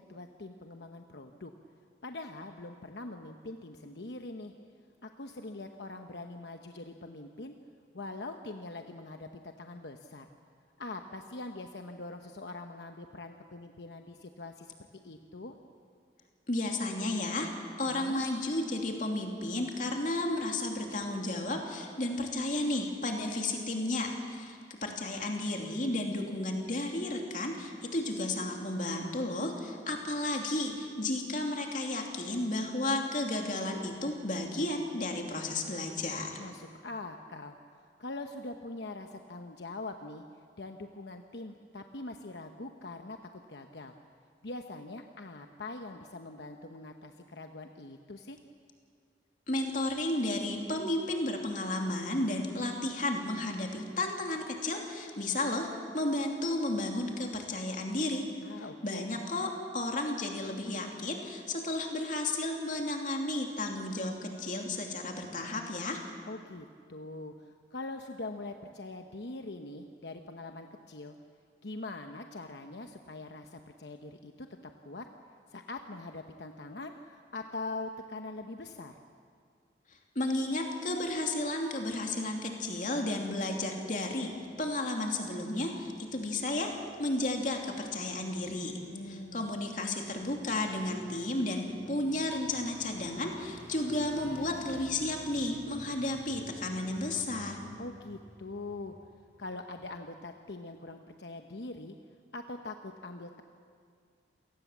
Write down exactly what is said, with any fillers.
ketua tim pengembangan produk. Padahal belum pernah memimpin tim sendiri nih. Aku sering lihat orang berani maju jadi pemimpin walau timnya lagi menghadapi tantangan besar. Apa sih yang biasanya mendorong seseorang mengambil peran kepemimpinan di situasi seperti itu? Biasanya ya, orang maju jadi pemimpin karena merasa bertanggung jawab dan percaya nih pada visi timnya. Kepercayaan diri dan dukungan dari rekan itu juga sangat membantu loh. Apalagi jika mereka yakin bahwa kegagalan itu bagian dari proses belajar. Masuk akal. Kalau sudah punya rasa tanggung jawab nih dan dukungan tim tapi masih ragu karena takut gagal, biasanya apa yang bisa membantu mengatasi keraguan itu sih? Mentoring dari pemimpin berpengalaman dan latihan menghadapi tantangan kecil bisa loh membantu membangun kepercayaan diri. Banyak kok orang jadi lebih yakin setelah berhasil menangani tanggung jawab kecil secara bertahap ya. Oh gitu. Kalau sudah mulai percaya diri nih dari pengalaman kecil, gimana caranya supaya rasa percaya diri itu tetap kuat saat menghadapi tantangan atau tekanan lebih besar? Mengingat keberhasilan-keberhasilan kecil dan belajar dari pengalaman sebelumnya itu bisa ya menjaga kepercayaan diri. Komunikasi terbuka dengan tim dan punya rencana cadangan juga membuat lebih siap nih menghadapi tekanan yang besar. Oh gitu. Kalau ada anggota tim yang kurang percaya diri atau takut ambil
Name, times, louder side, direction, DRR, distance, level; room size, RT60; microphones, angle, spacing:
voice 1, 0.1-1.5 2.0-4.5 5.0-7.6 7.9-10.3 10.8-14.7 15.0-15.6 17.8-18.2 36.4-37.5 38.0-40.2 40.6-43.9 44.4-48.4 58.4-59.0 66.3-71.1 71.6-75.1 75.5-79.0 88.8-89.5 97.8-99.0 99.4-101.9 102.3-103.4, left 2 dB, 75° left, 5 dB, 1.0 m, -43 dB
voice 2, 16.5-17.5 17.8-36.4 49.5-55.7 55.9-58.3 58.8-66.0 80.1-84.3 84.6-86.7 87.0-88.8 89.0-97.6, left 2 dB, 45° left, 2 dB, 2.8 m, -33 dB
sound 1, 83.7-100.1 100.4-100.5, equal, 55° right, 5.2 m, -54 dB
28.0 x 18.5 x 7.4 m, 2.2 s
head